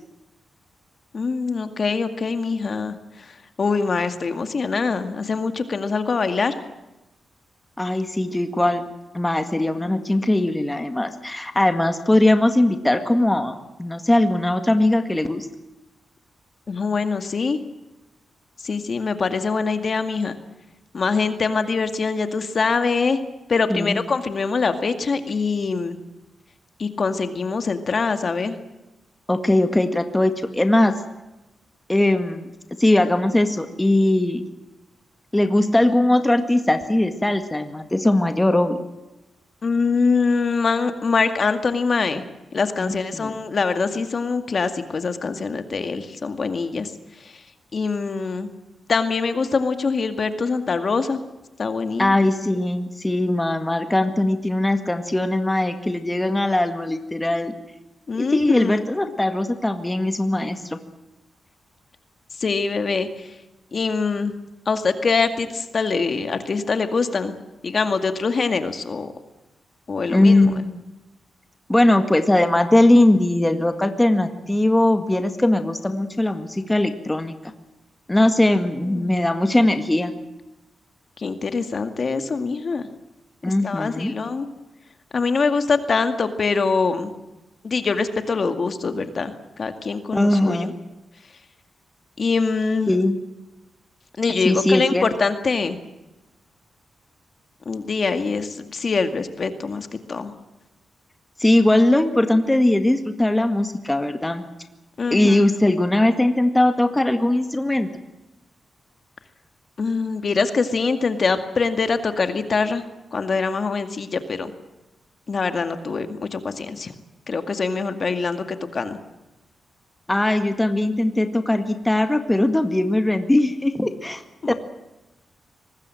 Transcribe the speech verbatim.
Mm, ok, ok, mija. Uy, ma, estoy emocionada. Hace mucho que no salgo a bailar. Ay, sí, yo igual. Mae, sería una noche increíble, la además. Además, podríamos invitar como, no sé, alguna otra amiga que le guste. No, bueno, sí. Sí, sí, me parece buena idea, mija. Más gente, más diversión, ya tú sabes. Pero primero Sí. confirmemos la fecha y, y conseguimos entradas, a ver. Ok, ok, trato hecho. Es más, em, sí, hagamos eso. ¿Y le gusta algún otro artista así de salsa, además de Mayor, obvio? Mm, Man- Marc Anthony Mae. Las canciones son, la verdad sí son un clásico, esas canciones de él, son buenillas. Y mm, también me gusta mucho Gilberto Santa Rosa, está buenillo. Ay, sí, sí, ma, Marc Anthony tiene unas canciones, mae, que le llegan al alma, literal. Y sí, Ujú. Gilberto Santa Rosa también es un maestro. Sí, bebé. ¿Y mm, a usted qué artista le, artistas le gustan? Digamos, de otros géneros o, o de lo mismo. eh? Mm, bueno, pues además del indie y del rock alternativo, vieras que me gusta mucho la música electrónica. No sé, me da mucha energía. Qué interesante eso, mija. Está Ujú. vacilón. A mí no me gusta tanto, pero di, yo respeto los gustos, ¿verdad? Cada quien con lo Ajá. suyo. Y mm, Sí, di, yo sí, digo sí, que lo es cierto. importante di, ahí es, sí, el respeto más que todo. Sí, igual lo importante de es disfrutar la música, ¿verdad? ¿Y Ujú. usted alguna vez ha intentado tocar algún instrumento? Mm, vieras que sí, intenté aprender a tocar guitarra cuando era más jovencilla, pero la verdad no tuve mucha paciencia. Creo que soy mejor bailando que tocando. Ay, yo también intenté tocar guitarra, pero también me rendí.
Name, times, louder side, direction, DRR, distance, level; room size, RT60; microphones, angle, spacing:
voice 1, 1.1-6.6 16.7-17.6 18.6-20.4 20.9-23.2 23.5-26.0 26.8-28.6 39.6-42.2 42.5-46.9 47.2-47.4 47.7-48.5 48.9-51.2 51.6-52.1 58.1-58.8 62.4-63.3 63.7-64.3 64.7-67.3 67.6-69.1 69.9-70.4 78.9-79.1 81.2-82.9 83.6-84.5 85.1-87.1 87.6-90.7 92.2-93.0 94.2-95.8 97.7-100.3 105.0-105.4 109.8-112.8 113.1-114.5 115.3-116.9 117.3-118.4 118.7-119.0 124.4-124.5, left 4 dB, 45° left, 8 dB, 2.1 m, -24 dB
voice 2, 7.8-8.8 9.1-15.5 23.7-24.0 29.3-30.9 31.9-32.5 32.8-34.4 35.3-38.8 42.8-43.3 52.0-57.5 58.2-60.8 70.1-70.8 71.7-77.3 78.1-80.1 83.4-84.1 90.1-90.7 92.9-93.2 94.4-95.1 101.4-104.4 105.1-107.9 120.1-124.2 124.5-124.6, left 1 dB, 10° left, 7 dB, 1.9 m, -20 dB
24.0 x 20.5 x 7.7 m, 0.97 s
wide cardioid pair, 105°, 0 cm